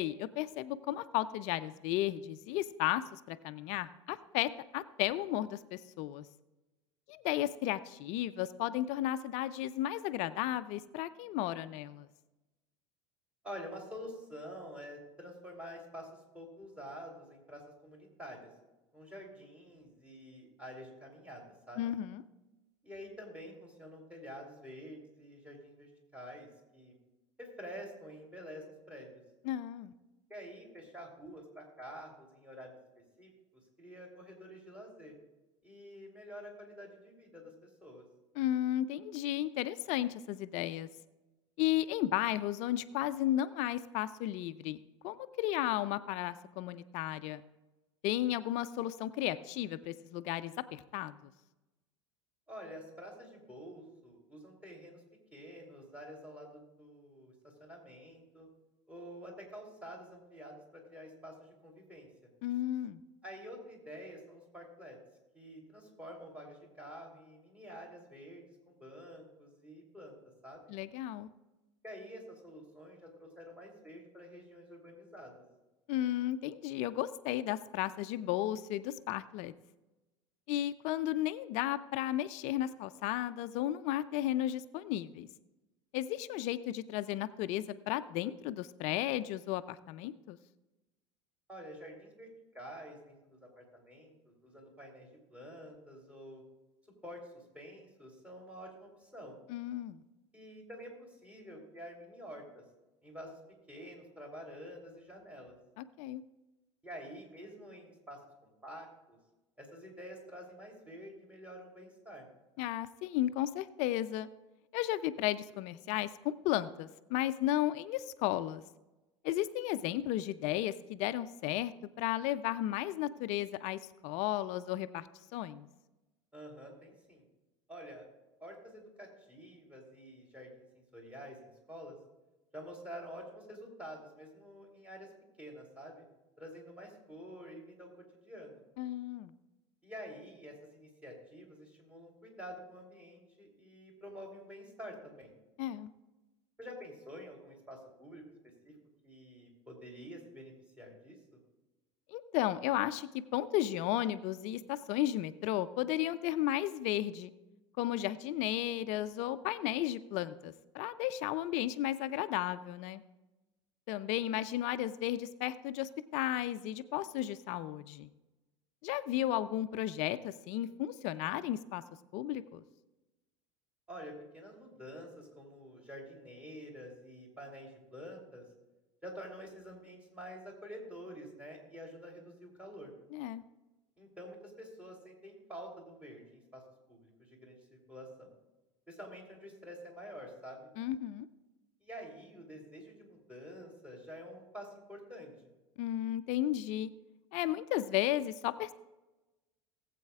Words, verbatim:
Ei, eu percebo como a falta de áreas verdes e espaços para caminhar afeta até o humor das pessoas. Que ideias criativas podem tornar as cidades mais agradáveis para quem mora nelas? Olha, uma solução é transformar espaços pouco usados em praças comunitárias, com jardins e áreas de caminhada, sabe? Uhum. E aí também funcionam telhados verdes e jardins verticais que refrescam e embelezam os prédios. Ah, E aí, fechar ruas para carros em horários específicos cria corredores de lazer e melhora a qualidade de vida das pessoas. hum, entendi. Interessante essas ideias. E em bairros onde quase não há espaço livre, como criar uma praça comunitária? Tem alguma solução criativa para esses lugares apertados? Olha, as praças de bolso usam terrenos pequenos, áreas ao lado do estacionamento ou até calçadas ampliadas para criar espaços de convivência. Hum. Aí outra ideia são os parklets, que transformam vagas de carro em mini áreas verdes com bancos e plantas, sabe? Legal. E aí essas soluções já trouxeram mais verde para regiões urbanizadas. Hum, entendi. Eu gostei das praças de bolso e dos parklets. E quando nem dá para mexer nas calçadas ou não há terrenos disponíveis, existe um jeito de trazer natureza para dentro dos prédios ou apartamentos? Olha, jardins verticais dentro dos apartamentos, usando painéis de plantas ou suportes suspensos, são uma ótima opção. Hum, E também é possível criar mini hortas em vasos pequenos para varandas e janelas. ok. E aí, mesmo em espaços compactos, essas ideias trazem mais verde e melhoram o bem-estar. Ah, sim, com certeza. Eu já vi prédios comerciais com plantas, mas não em escolas. Existem exemplos de ideias que deram certo para levar mais natureza a escolas ou repartições? Aham, tem sim. Olha, hortas educativas e jardins sensoriais em escolas já mostraram ótimos resultados, mesmo em áreas pequenas, sabe? Trazendo mais cor e vida ao cotidiano. Ah, E aí, essas iniciativas estimulam cuidado com o ambiente e promovem o bem-estar também. é. Você já pensou em algum espaço público específico que poderia se beneficiar disso? Então, eu acho que pontos de ônibus e estações de metrô poderiam ter mais verde, como jardineiras ou painéis de plantas, para deixar o ambiente mais agradável, né? Também imagino áreas verdes perto de hospitais e de postos de saúde. Já viu algum projeto assim funcionar em espaços públicos? Olha, pequenas mudanças como jardineiras e painéis de plantas já tornam esses ambientes mais acolhedores, né? E ajuda a reduzir o calor. É. Então, muitas pessoas sentem falta do verde em espaços públicos de grande circulação, especialmente onde o estresse é maior, sabe? Uhum. E aí, o desejo de mudança já é um passo importante. Hum, entendi. É, muitas vezes só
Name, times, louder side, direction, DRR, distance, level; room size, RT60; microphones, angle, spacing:
voice 1, 0.0-6.2 7.1-12.1 21.8-22.2 29.5-29.9 38.4-40.9 41.6-44.8 45.0-47.4 48.0-51.1 62.4-63.0 70.7-71.3 75.9-79.5 80.5-85.3 85.9-90.4 99.5-100.0 105.8-106.2 112.6-114.3 114.7-118.6 119.2-121.7 122.0-125.1 125.3-125.6 138.8-139.3 145.6-145.9 152.1-157.3 157.8-163.0 163.9-168.1 168.8-171.8 172.1-172.6 183.1-183.4 190.8-191.3 195.8-196.9 197.3-198.7, left 13 dB, 50° left, 14 dB, 0.5 m, -34 dB
voice 2, 13.4-18.5 18.9-21.8 22.8-26.5 26.7-27.0 27.4-29.1 30.3-32.8 33.2-33.3 33.8-35.1 35.6-38.0 52.5-55.0 55.3-58.5 58.9-62.1 63.2-65.0 65.3-70.1 70.4-70.7 71.8-75.4 91.5-92.3 92.5-96.4 97.0-99.3 100.3-102.6 103.0-103.4 103.7-105.5 106.8-109.2 109.6-112.3 126.3-127.2 127.7-128.0 128.4-130.7 130.9-132.0 132.5-135.1 135.4-136.0 136.4-138.6 139.8-145.3 146.6-148.7 149.0-151.4 173.9-178.5 179.0-182.9 184.0-186.6 186.9-188.3 188.9-190.7 191.8-195.3, equal, 10° right, 0 dB, 3.1 m, -48 dB
19.0 x 8.2 x 2.4 m, 1.1 s
figure-of-eight pair, 80°, 15 cm